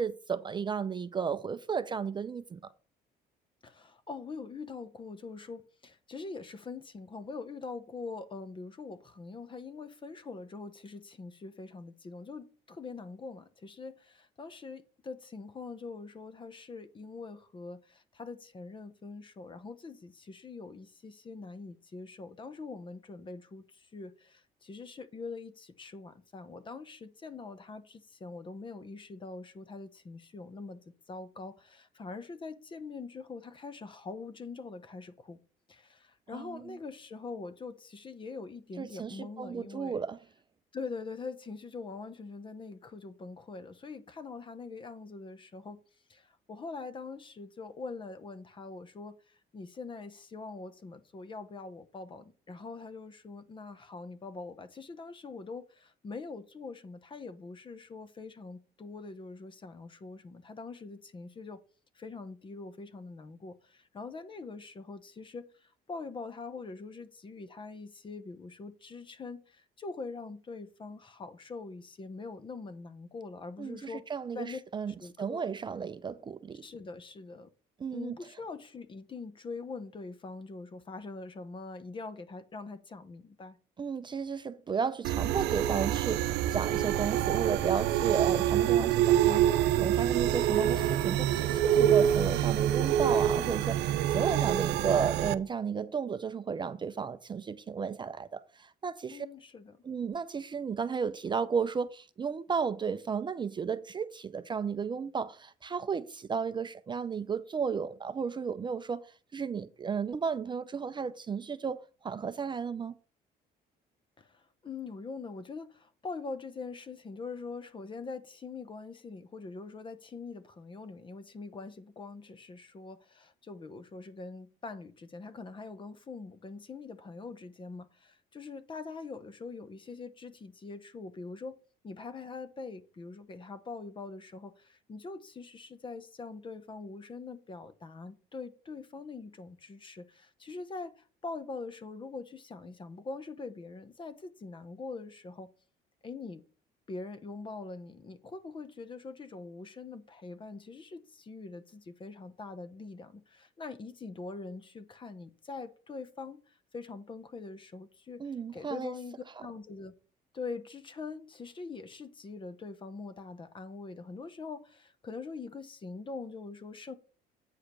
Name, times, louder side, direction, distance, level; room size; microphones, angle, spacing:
voice 1, 0.0-2.6 36.3-36.7 38.8-40.2 73.6-74.9 75.2-76.6 77.8-78.2 83.8-99.3 99.8-109.0 109.3-112.9 158.2-158.9, right 6 dB, 25° right, 0.5 m, -33 dB
voice 2, 3.6-35.4 35.7-40.0 40.7-45.8 46.1-61.6 61.9-74.0 74.3-74.6 75.0-75.5 76.6-77.5 77.9-83.6 99.1-99.8 114.2-131.6 131.8-145.5 146.0-146.4 146.9-159.9 160.3-166.9, left 4 dB, 30° left, 0.9 m, -43 dB
sound 1, 85.0-95.3, right 11 dB, 90° right, 0.6 m, -26 dB
8.5 x 4.9 x 5.9 m
cardioid pair, 110°, 17 cm